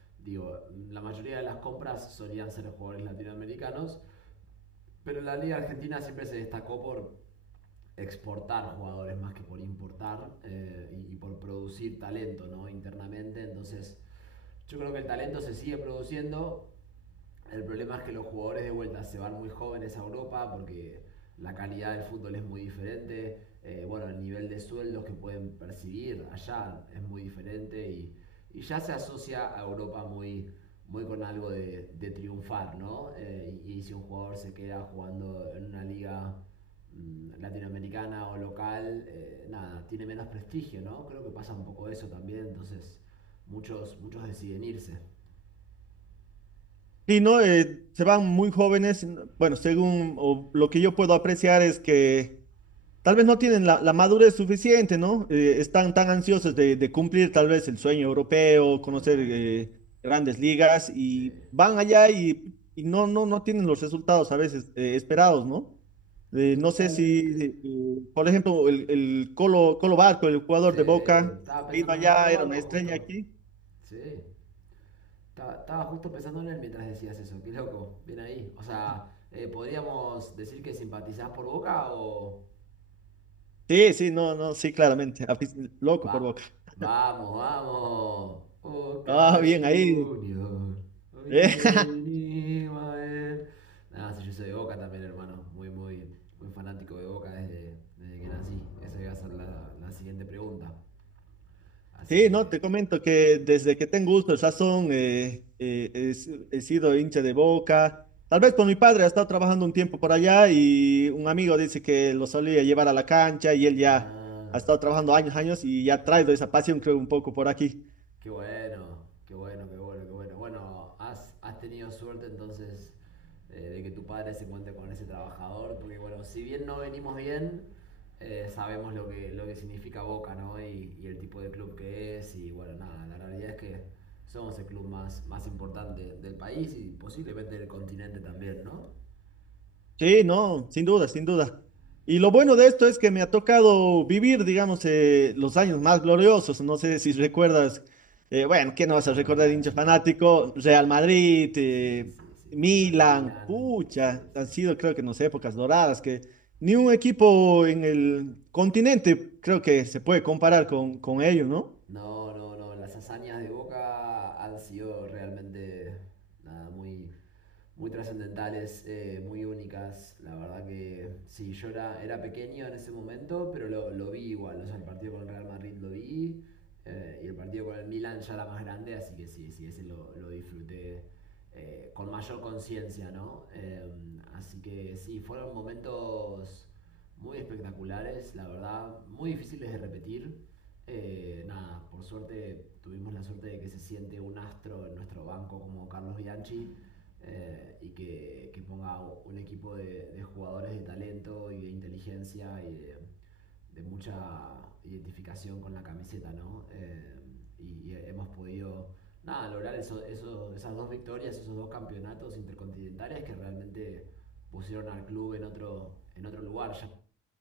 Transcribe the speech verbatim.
Digo, la mayoría de las compras solían ser jugadores latinoamericanos, pero la Liga Argentina siempre se destacó por exportar jugadores más que por importar eh, y, y por producir talento, ¿no? Internamente. Entonces yo creo que el talento se sigue produciendo. El problema es que los jugadores de vuelta se van muy jóvenes a Europa porque la calidad del fútbol es muy diferente. Eh, bueno, el nivel de sueldos que pueden percibir allá es muy diferente y, y ya se asocia a Europa muy, muy con algo de, de triunfar, ¿no? Eh, y, y si un jugador se queda jugando en una liga mmm, latinoamericana o local, eh, nada, tiene menos prestigio, ¿no? Creo que pasa un poco eso también, entonces muchos, muchos deciden irse. Sí, no, eh, se van muy jóvenes. Bueno, según o lo que yo puedo apreciar es que tal vez no tienen la, la madurez suficiente, ¿no? Eh, están tan ansiosos de, de cumplir tal vez el sueño europeo, conocer eh, grandes ligas y van allá y, y no, no, no tienen los resultados a veces eh, esperados, ¿no? Eh, no sé si, eh, por ejemplo, el, el Colo, Colo Barco, el jugador sí, de Boca, vino allá, era una estrella aquí. Sí. Estaba, estaba justo pensando en él mientras decías eso, qué loco, bien ahí. O sea, eh, ¿podríamos decir que simpatizás por Boca o...? Sí, sí, no, no, sí, claramente, loco Va, por Boca. Vamos, vamos. Boca ah, bien ahí. Junior, eh. Nada, si yo soy de Boca también, hermano, muy, muy, muy fanático de Boca desde, desde que nací. Esa iba a ser la, la siguiente pregunta. Sí, no, te comento que desde que tengo uso de razón eh, eh, he, he sido hincha de Boca. Tal vez por mi padre ha estado trabajando un tiempo por allá y un amigo dice que lo solía llevar a la cancha y él ya ah. ha estado trabajando años, años y ya ha traído esa pasión, creo, un poco por aquí. Qué bueno, qué bueno, qué bueno, qué bueno. Bueno, has, has tenido suerte entonces eh, de que tu padre se encuentre con ese trabajador, porque bueno, si bien no venimos bien... Eh, sabemos lo que, lo que significa Boca, ¿no? Y, y el tipo de club que es y bueno, nada, la realidad es que somos el club más, más importante del país y posiblemente del continente también, ¿no? Sí, no, sin duda, sin duda. Y lo bueno de esto es que me ha tocado vivir, digamos, eh, los años más gloriosos. No sé si recuerdas, eh, bueno, ¿qué no vas a recordar, hincha fanático? Real Madrid, eh, sí, sí, sí. Milan, pucha, han sido creo que no sé, épocas doradas que... Ni un equipo en el continente creo que se puede comparar con, con ellos, ¿no? No, no, no. Las hazañas de Boca han sido realmente nada, muy, muy trascendentales, eh, muy únicas. La verdad que sí, yo era, era pequeño en ese momento, pero lo, lo vi igual. O sea, el partido con el Real Madrid lo vi eh, y el partido con el Milan ya era más grande, así que sí, sí, ese lo, lo disfruté eh, con mayor conciencia, ¿no? Eh, Así que sí, fueron momentos muy espectaculares, la verdad, muy difíciles de repetir. Eh, nada, por suerte tuvimos la suerte de que se siente un astro en nuestro banco como Carlos Bianchi eh, y que, que ponga un equipo de, de jugadores de talento y de inteligencia y de, de mucha identificación con la camiseta, ¿no? Eh, y, y hemos podido nada, lograr eso, eso, esas dos victorias, esos dos campeonatos intercontinentales que realmente pusieron al club en otro, en otro lugar ya.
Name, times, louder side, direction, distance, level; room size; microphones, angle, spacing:
voice 1, 0.2-4.3 5.0-7.2 8.0-16.7 17.5-21.0 21.4-30.5 30.9-36.4 36.9-43.0 43.5-45.1 50.3-50.4 58.9-59.5 61.1-61.5 66.5-67.5 70.6-73.1 73.9-74.3 75.4-82.4 86.0-86.4 86.8-90.8 91.1-100.9 101.9-102.6 113.8-114.6 118.2-133.9 134.3-139.0 141.8-142.1 149.1-150.0 151.7-154.5 161.9-166.0 166.4-167.2 167.8-176.6 176.9-181.0 181.5-186.6 187.2-190.4 190.9-203.1 203.7-208.9 209.2-214.1 214.5-216.9, right 5 dB, 50° right, 4.0 m, -38 dB
voice 2, 47.1-52.3 53.0-59.6 60.0-62.3 62.8-65.6 66.3-71.3 71.7-72.4 72.7-73.2 83.7-86.3 89.1-90.0 91.3-91.8 102.1-107.9 108.3-114.0 114.7-117.7 140.0-141.5 142.1-147.8 148.3-152.1 152.5-156.2 156.6-161.7, right 5 dB, 25° right, 0.9 m, -22 dB
sound 1, 98.2-102.6, left 5 dB, 60° left, 2.5 m, -46 dB
21.5 x 15.0 x 3.4 m
cardioid pair, 90°, 30 cm